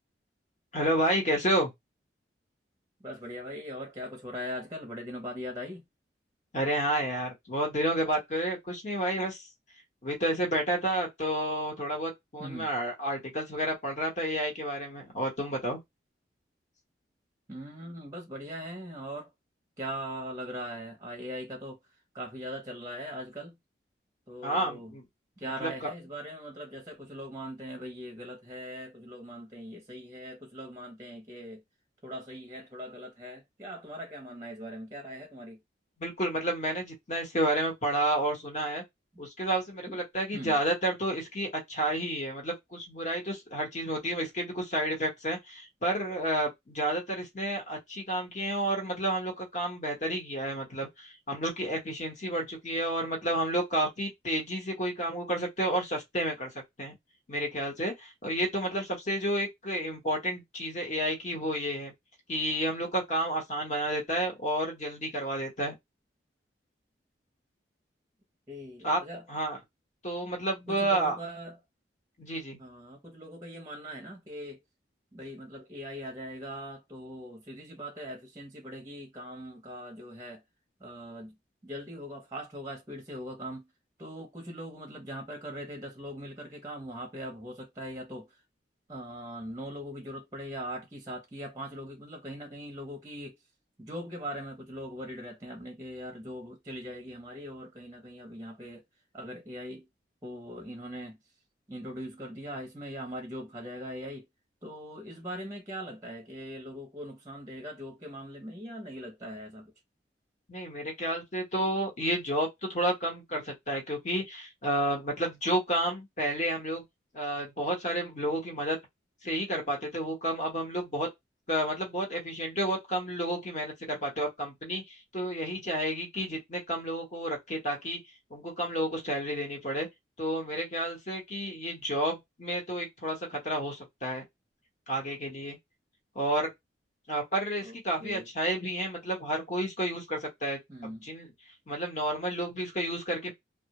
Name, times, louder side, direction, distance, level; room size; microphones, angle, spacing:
voice 1, 0.7-1.7 6.5-9.5 10.0-15.8 24.4-25.0 25.6-25.9 36.0-38.8 39.2-56.5 56.8-57.0 57.3-61.9 62.3-65.7 68.8-69.0 69.3-69.6 70.0-71.2 72.2-72.6 110.5-116.8 117.1-118.8 119.2-121.1 121.5-128.0 128.3-129.9 130.2-134.2 134.9-135.6 136.1-136.5 137.1-140.6 141.0-141.3 141.7-143.3, right 1 dB, 40° left, 1.0 m, -31 dB
voice 2, 3.0-5.8 12.4-12.7 17.5-19.3 19.8-21.8 22.1-23.6 24.3-25.0 25.4-31.6 32.0-35.6 39.9-40.0 40.3-40.6 68.5-69.2 70.7-71.6 72.6-74.6 75.1-80.4 80.8-81.4 81.6-83.7 84.0-88.4 88.9-93.4 93.8-98.8 99.1-99.9 100.2-101.2 101.7-104.3 104.6-109.7 137.6-138.3 140.7-141.1, equal, 20° right, 0.6 m, -41 dB
2.3 x 2.1 x 2.8 m
head